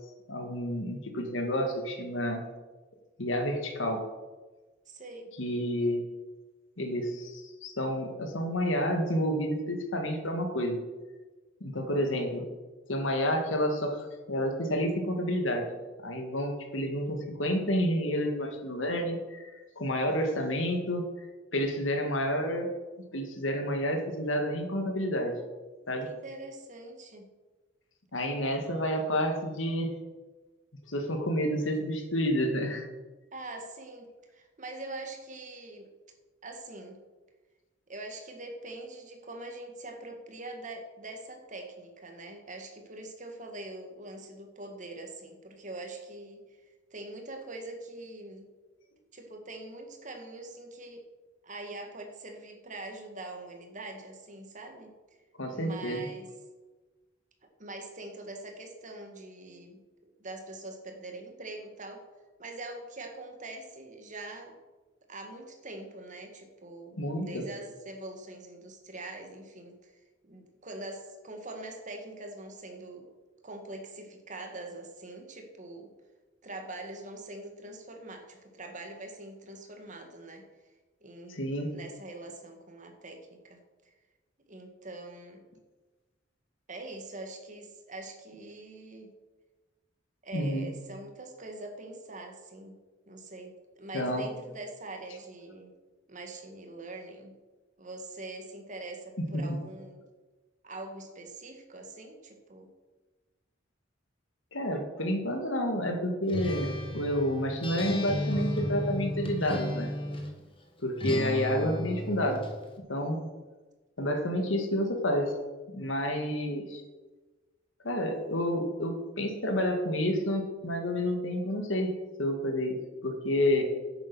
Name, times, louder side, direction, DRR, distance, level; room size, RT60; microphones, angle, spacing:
voice 1, 0.3-2.5 3.2-4.1 5.4-6.0 6.8-10.8 11.6-12.5 12.9-15.7 16.0-21.1 21.5-22.7 23.1-25.4 25.9-26.1 28.1-29.9 30.9-32.9 55.4-56.1 66.9-67.5 81.3-81.7 90.3-90.7 93.9-94.3 99.3-99.6 104.5-109.9 110.8-112.5 112.9-113.3 114.0-115.4 115.7-116.8 117.8-123.6, equal, 90° left, 4 dB, 1.9 m, -29 dB
voice 2, 4.9-5.3 26.0-27.3 33.3-35.9 36.4-37.0 37.9-46.5 46.9-48.5 49.1-51.0 51.4-54.9 55.5-56.3 57.6-59.8 60.2-62.0 62.4-64.5 65.1-69.9 70.2-73.1 73.4-75.9 76.4-80.4 81.0-83.6 83.9-84.0 84.5-85.4 86.7-89.2 90.2-92.8 93.1-95.8 96.1-97.3 97.8-100.1 100.6-102.7, right 2 dB, 40° right, 4 dB, 1.9 m, -43 dB
Acoustic guitar, 106.3-110.4 111.0-112.6, left 1 dB, 30° left, 1.6 m, -33 dB
10.5 x 8.2 x 6.1 m, 1.2 s
head